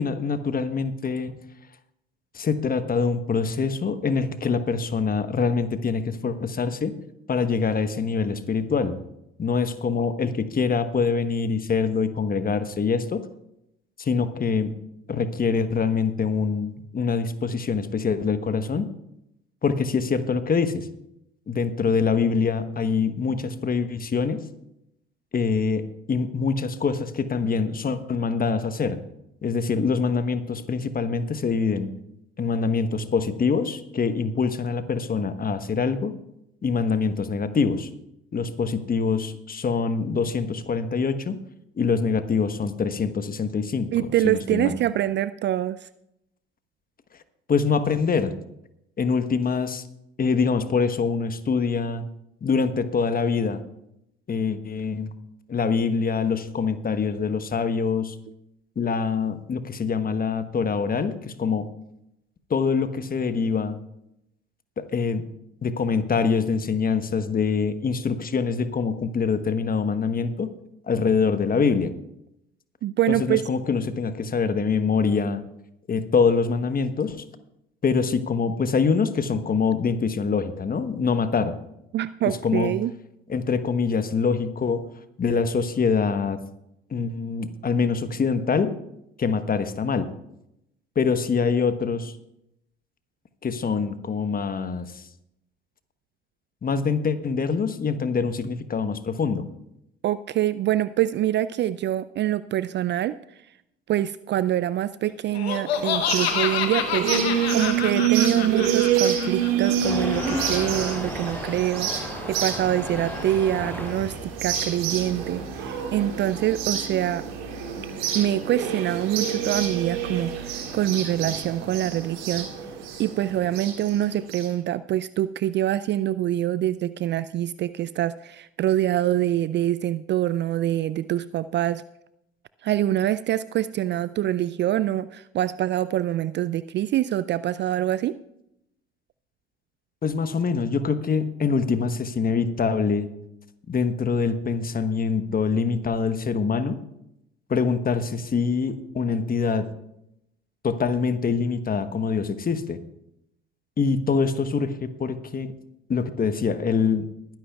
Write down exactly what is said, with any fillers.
na- naturalmente se trata de un proceso en el que la persona realmente tiene que esforzarse para llegar a ese nivel espiritual. No es como el que quiera puede venir y serlo y congregarse y esto, sino que requiere realmente un- una disposición especial del corazón, porque sí es cierto lo que dices. Dentro de la Biblia hay muchas prohibiciones eh, y muchas cosas que también son mandadas a hacer. Es decir, los mandamientos principalmente se dividen en mandamientos positivos que impulsan a la persona a hacer algo y mandamientos negativos. Los positivos son doscientos cuarenta y ocho y los negativos son trescientos sesenta y Y cinco, te si no los estoy tienes que mal. aprender todos. Pues no aprender. En últimas, eh, digamos, por eso uno estudia durante toda la vida eh, la Biblia, los comentarios de los sabios, la, lo que se llama la Torah oral, que es como todo lo que se deriva eh, de comentarios, de enseñanzas, de instrucciones de cómo cumplir determinado mandamiento alrededor de la Biblia. Bueno, Entonces no es pues como que uno se tenga que saber de memoria eh, todos los mandamientos, pero sí como, pues hay unos que son como de intuición lógica, ¿no? No matar. Es ok. como, entre comillas, lógico de la sociedad, mm, al menos occidental, que matar está mal. Pero sí hay otros que son como más, más de entenderlos y entender un significado más profundo. Ok, bueno, pues mira que yo en lo personal, pues cuando era más pequeña e incluso hoy en día, pues como que he tenido muchos conflictos como en lo que creo, en lo que no creo. He pasado de ser atea, agnóstica, creyente. Entonces, o sea, me he cuestionado mucho toda mi vida como con mi relación con la religión. Y pues obviamente uno se pregunta, pues tú que llevas siendo judío desde que naciste, que estás rodeado de, de este entorno, de, de tus papás, ¿alguna vez te has cuestionado tu religión o, o has pasado por momentos de crisis o te ha pasado algo así? Pues más o menos, yo creo que en últimas es inevitable dentro del pensamiento limitado del ser humano preguntarse si una entidad totalmente ilimitada como Dios existe. Y todo esto surge porque, lo que te decía, el,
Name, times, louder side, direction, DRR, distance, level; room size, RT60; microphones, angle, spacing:
voice 1, 0.0-1.3 2.3-6.9 7.3-9.0 9.4-13.3 14.0-14.7 15.1-18.9 19.6-20.9 21.5-24.4 25.3-29.0 29.4-31.9 32.4-36.2 36.6-37.9 38.3-41.4 41.8-44.7 47.5-48.3 49.0-49.8 50.2-52.1 52.4-53.6 54.3-55.1 55.5-58.1 58.8-61.7 62.5-63.8 64.8-65.2 65.6-70.5 70.9-71.9 73.1-75.4 75.9-77.2 77.8-81.6 82.3-82.7 83.3-84.8 85.2-86.4 86.9-88.7 89.2-90.1 90.9-92.1 93.4-95.0 96.6-99.5 140.0-143.1 143.7-146.8 147.5-149.7 150.6-152.8 153.8-155.5 155.9-157.1, left 5 dB, 30° left, 11 dB, 1.1 m, -24 dB
voice 2, 43.9-45.9 72.8-73.4 81.9-82.9 100.0-103.2 103.9-114.1 114.4-117.2 118.1-122.5 123.0-131.8 132.6-138.2, right 12 dB, 35° right, 16 dB, 0.4 m, -25 dB
Laughter, 105.3-110.9, left 9 dB, 80° left, 1.0 m, -29 dB
sound 1, 105.7-124.5, right 7 dB, 70° right, 2.0 m, -28 dB
Motor vehicle (road) / Engine starting / Accelerating revving vroom, 109.8-115.7, left 1 dB, 5° left, 2.7 m, -36 dB
21.5 x 10.5 x 2.4 m, 0.81 s
figure-of-eight pair, 60°, 31 cm